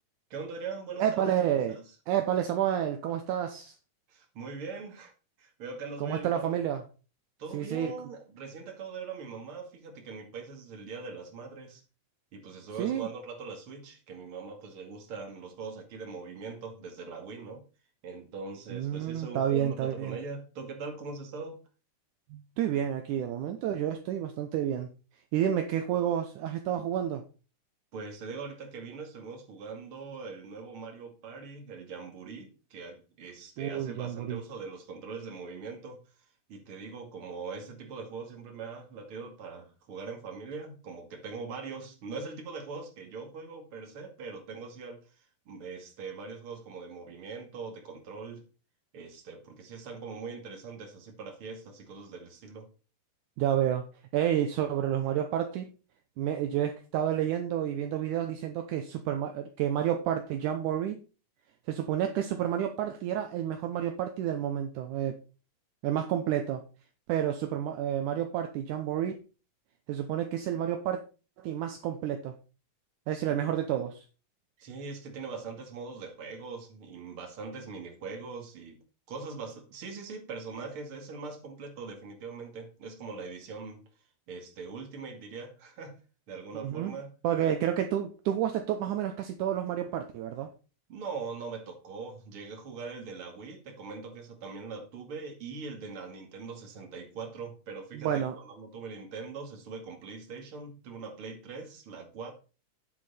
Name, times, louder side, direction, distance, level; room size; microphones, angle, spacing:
voice 1, 0.3-1.3 1.7-1.9 4.1-5.1 5.4-6.6 7.4-11.8 12.3-17.6 18.0-21.6 27.9-36.0 36.5-48.5 48.9-52.7 73.1-73.4 74.6-78.8 79.1-83.8 84.3-86.0 86.3-87.1 90.9-102.3, right 4 dB, 40° right, 2.6 m, -41 dB
voice 2, 1.0-1.8 2.1-3.7 6.0-6.8 7.5-7.9 12.8-13.1 18.7-20.2 22.3-24.9 25.3-27.2 33.6-34.4 53.4-53.9 54.1-55.7 56.2-61.0 61.7-65.2 65.8-66.6 67.1-69.2 69.9-71.0 71.4-72.3 73.1-74.0 86.5-87.0 87.2-90.5 97.9-98.4, right 10 dB, 75° right, 2.2 m, -30 dB
9.0 x 7.7 x 4.3 m
omnidirectional pair, 4.0 m